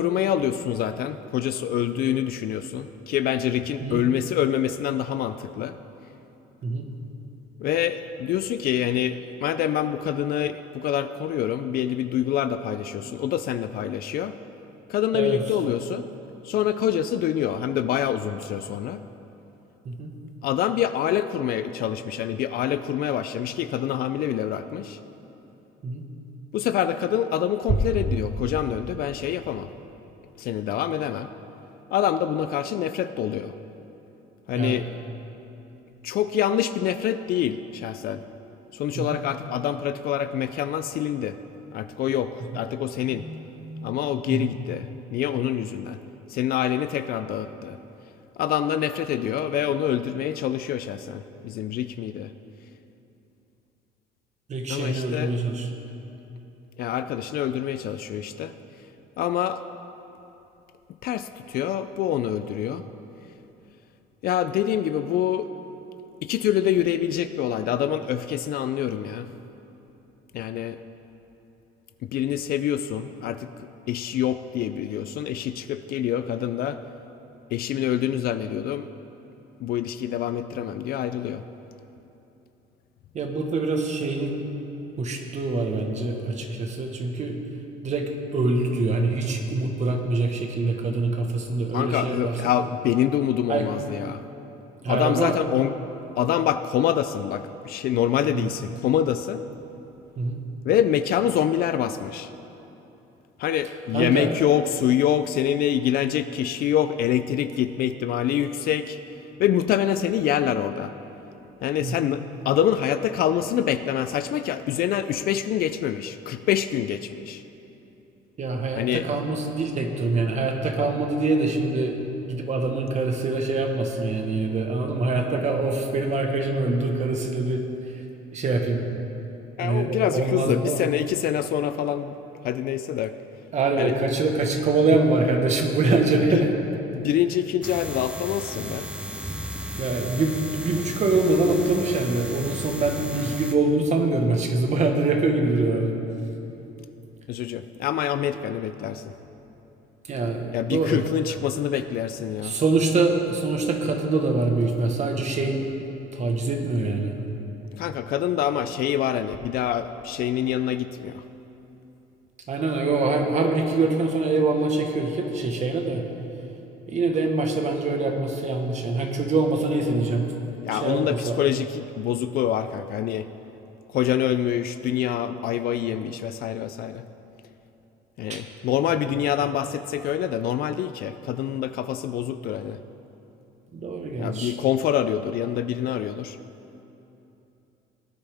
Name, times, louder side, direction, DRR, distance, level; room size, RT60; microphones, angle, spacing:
voice 1, 0.0-5.8 7.6-14.4 14.9-16.1 16.4-19.0 20.4-25.0 26.5-29.7 30.4-31.3 31.9-33.5 34.5-34.9 36.0-38.2 38.7-41.4 41.7-43.2 43.8-46.0 46.3-47.8 48.4-52.3 54.7-55.3 56.8-58.5 59.2-59.6 61.0-62.9 64.2-65.5 66.2-69.3 70.3-70.8 72.1-76.8 77.5-78.9 79.6-81.4 91.7-94.2 94.9-95.7 96.2-99.4 100.6-102.3 103.4-109.0 109.4-110.9 111.6-117.4 118.7-119.1 129.6-132.2 132.4-133.1 133.8-134.0 134.9-135.0 136.3-136.4 136.9-138.9 147.3-149.1 150.5-152.6 157.7-161.2 170.6-173.3 173.9-177.0 178.2-182.8 184.2-186.4, left 10 dB, 65° left, 11 dB, 0.4 m, -26 dB
voice 2, 43.1-43.8 44.3-44.5 54.5-55.7 83.1-84.4 85.0-87.4 87.8-92.3 93.5-93.6 94.8-95.4 98.3-98.5 100.2-100.4 103.9-104.3 111.8-112.0 118.4-122.0 122.2-127.6 127.9-128.0 128.3-128.9 129.6-130.8 133.5-136.5 139.8-145.9 150.1-151.0 152.4-155.6 156.1-157.2 162.5-166.0 166.9-170.2 170.7-171.4 178.3-178.4 183.7-184.5, right 3 dB, 45° right, 4 dB, 1.3 m, -24 dB
sound 1, 137.6-143.5, right 1 dB, 5° right, 0.5 m, -35 dB
18.5 x 8.8 x 3.5 m, 3.0 s
cardioid pair, 110°, 17 cm